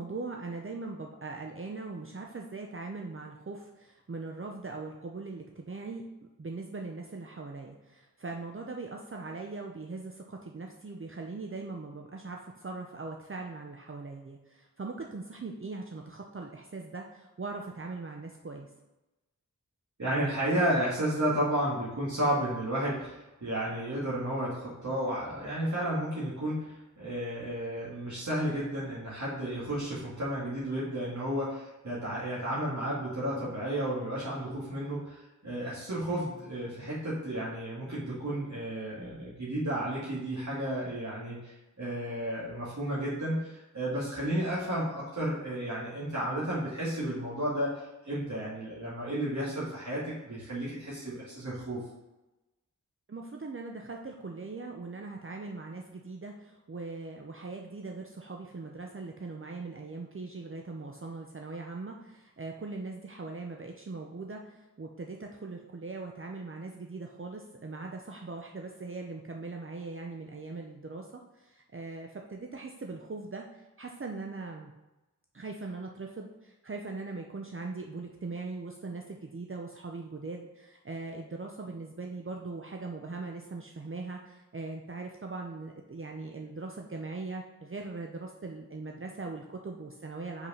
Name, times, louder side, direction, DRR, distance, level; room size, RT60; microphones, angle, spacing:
voice 1, 0.0-6.1 6.4-18.7 53.1-74.7 75.3-90.5, right 3 dB, 40° right, 1 dB, 0.7 m, -40 dB
voice 2, 20.0-51.8, right 1 dB, 65° right, -8 dB, 2.0 m, -32 dB
5.6 x 4.8 x 5.4 m, 1.0 s
wide cardioid pair, 60°, 32 cm